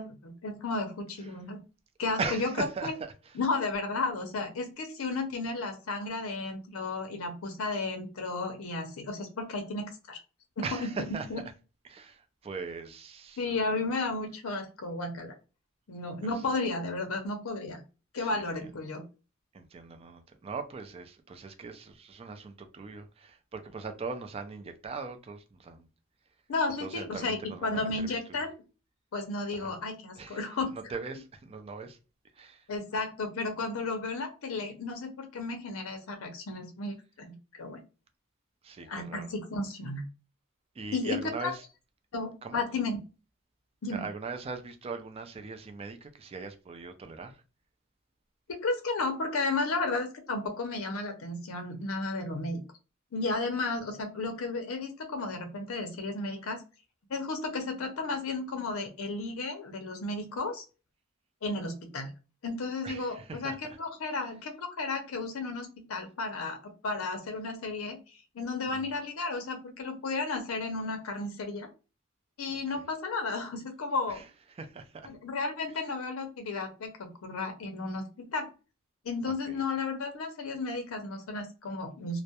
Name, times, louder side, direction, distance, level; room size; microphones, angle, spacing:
voice 1, 0.0-1.6 2.0-2.5 2.8-2.9 3.4-10.2 10.6-11.4 13.4-15.3 15.9-17.8 18.1-19.0 26.5-28.5 29.1-30.7 32.7-37.8 38.9-40.0 40.9-41.5 42.1-43.0 43.8-44.0 48.5-52.6 53.1-56.6 57.1-60.6 61.4-62.1 62.4-68.0 68.3-71.7 72.4-74.2 75.0-78.5 79.0-82.2, left 3 dB, 85° left, 0.5 m, -33 dB
voice 2, 2.2-3.4 10.6-11.4 11.8-13.6 18.1-18.7 19.5-25.9 26.8-28.4 29.5-29.7 30.2-32.0 32.3-32.7 38.6-39.3 40.8-41.6 42.4-42.6 43.9-47.4 62.8-63.6 64.1-64.3 68.7-68.9 72.5-72.8 74.1-75.1 79.3-79.6, right 4 dB, 30° right, 0.3 m, -40 dB
2.2 x 2.0 x 2.8 m
head